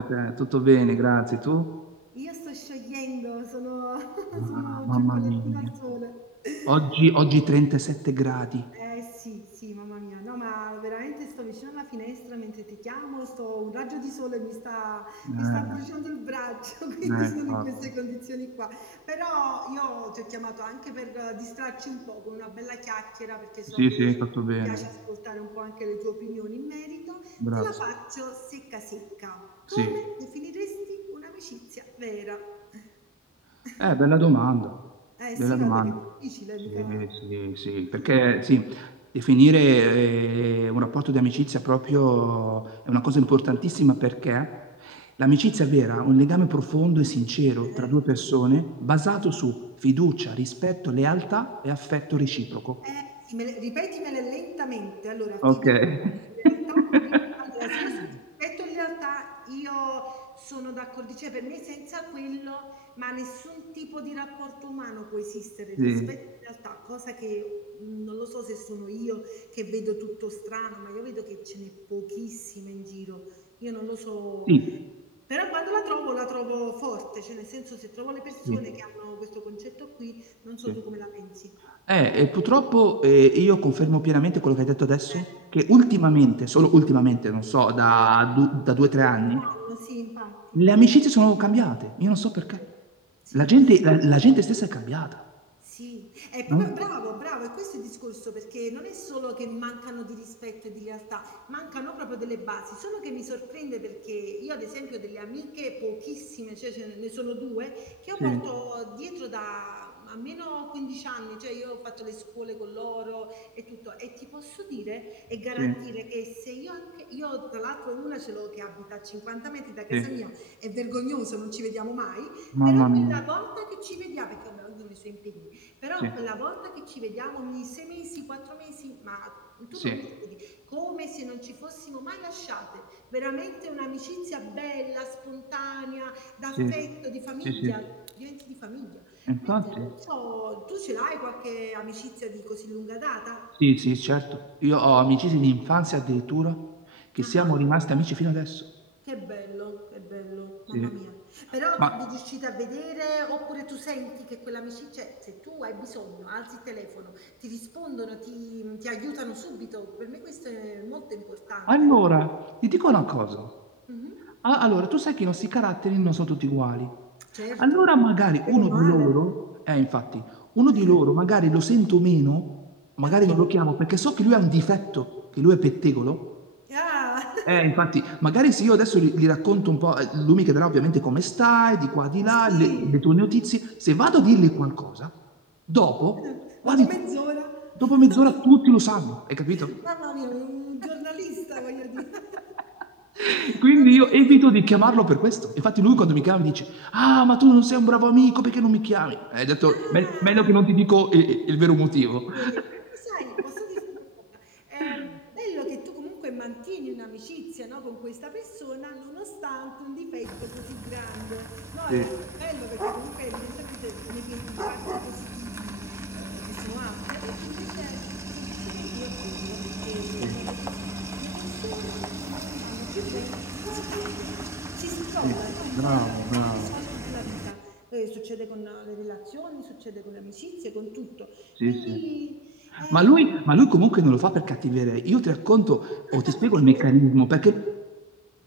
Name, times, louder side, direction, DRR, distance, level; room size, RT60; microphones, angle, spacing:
voice 1, 0.0-1.7 4.5-5.7 6.7-8.7 15.3-15.6 17.1-17.6 23.7-24.9 27.4-27.6 29.8-29.9 33.8-34.7 35.4-35.9 36.7-44.5 44.8-49.6 49.8-52.8 55.4-56.1 56.4-57.2 57.6-57.9 65.8-66.1 74.5-74.6 78.5-78.6 80.7-80.8 81.9-89.4 90.5-92.6 93.3-95.2 96.5-96.7 108.2-108.4 115.6-115.7 119.9-120.0 122.5-123.2 126.0-126.1 129.7-130.0 136.6-136.7 137.4-137.7 139.3-139.9 143.6-144.2 144.6-146.6 146.9-148.6 150.7-150.9 151.8-151.9 161.7-162.3 162.6-163.5 164.4-166.9 167.4-169.3 169.7-170.2 170.6-172.5 173.0-175.1 175.4-176.2 177.5-185.1 185.7-186.2 186.6-186.9 187.8-189.7 193.2-202.5 204.8-205.0 211.9-212.1 220.2-220.4 225.2-225.3 225.8-226.7 231.6-232.0 232.7-237.5, right 3 dB, 90° right, 11 dB, 0.8 m, -20 dB
voice 2, 2.1-6.1 6.4-7.0 8.7-24.2 24.6-29.4 29.7-32.4 32.7-32.8 33.6-33.9 35.2-37.1 37.9-38.2 47.6-47.9 48.2-48.3 49.1-49.2 52.8-53.0 53.3-55.7 56.3-57.1 57.4-73.2 73.6-74.5 75.3-81.5 85.1-85.2 85.7-85.9 87.9-88.1 89.3-90.6 92.6-92.7 93.3-93.5 95.7-129.3 129.6-132.8 133.1-137.9 138.2-143.5 147.2-147.5 149.1-161.9 163.9-164.2 167.3-167.8 168.5-169.1 170.8-171.0 173.0-173.5 176.7-177.6 182.4-183.1 186.2-188.4 189.5-192.4 193.3-194.4 199.7-200.6 201.8-201.9 202.3-202.6 202.9-204.0 204.3-211.5 211.7-212.1 212.4-220.9 221.2-223.4 223.7-224.4 224.8-226.1 226.4-227.6 227.9-233.2 236.1-236.9, right 2 dB, 50° right, 5 dB, 2.5 m, -35 dB
sound 1, 210.2-227.5, right 2 dB, 15° right, 0.9 m, -36 dB
29.5 x 15.5 x 9.3 m, 1.3 s
head